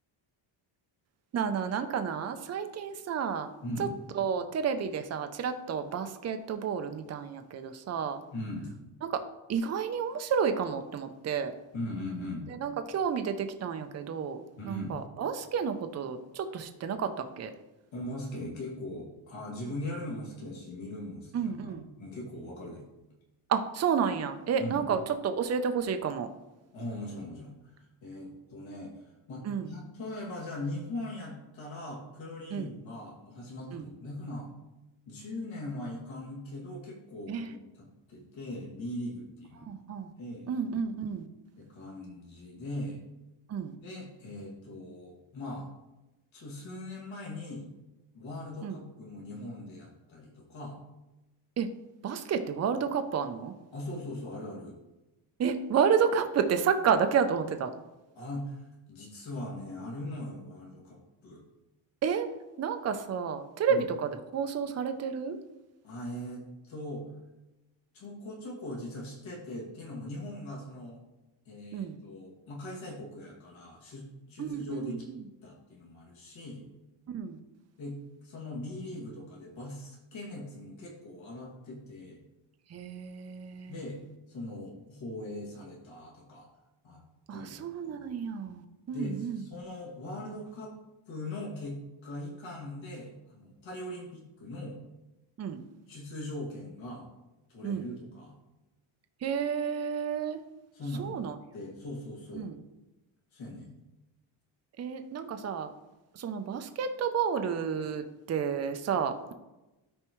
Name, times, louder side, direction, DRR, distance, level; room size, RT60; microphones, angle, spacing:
voice 1, 1.3-3.5 3.8-3.9 4.1-8.2 9.0-9.2 9.5-11.5 12.5-17.5 21.3-21.8 23.5-26.3 29.4-29.7 32.5-32.7 33.7-33.8 37.3-37.5 39.6-40.1 40.5-41.3 43.5-43.8 48.6-48.8 51.6-51.7 52.0-53.5 55.4-57.7 62.0-62.3 62.6-65.4 71.7-72.0 74.4-75.3 77.1-77.4 82.7-83.8 87.3-89.4 95.4-95.6 97.6-97.9 99.2-100.4 101.0-101.3 102.3-102.6 104.8-105.7 106.1-109.3, right 7 dB, 30° right, 8 dB, 0.5 m, -31 dB
voice 2, 8.3-8.7 11.7-12.5 14.6-15.0 17.9-22.8 24.6-24.8 26.7-34.5 35.1-37.6 38.1-39.8 40.2-40.5 41.6-43.0 43.8-45.7 46.3-47.7 48.1-50.8 53.7-54.8 58.2-61.4 63.7-63.9 65.8-67.1 67.9-71.0 71.4-75.1 75.4-76.6 77.8-82.2 83.7-84.0 84.3-86.5 86.8-87.0 87.3-88.1 88.9-90.8 91.1-94.8 95.9-97.1 97.5-98.3 100.7-101.3 101.5-102.5 103.3-103.7, left 1 dB, 65° left, -4 dB, 2.4 m, -40 dB
13.0 x 4.5 x 3.1 m, 1.0 s
cardioid pair, 160°, 50 cm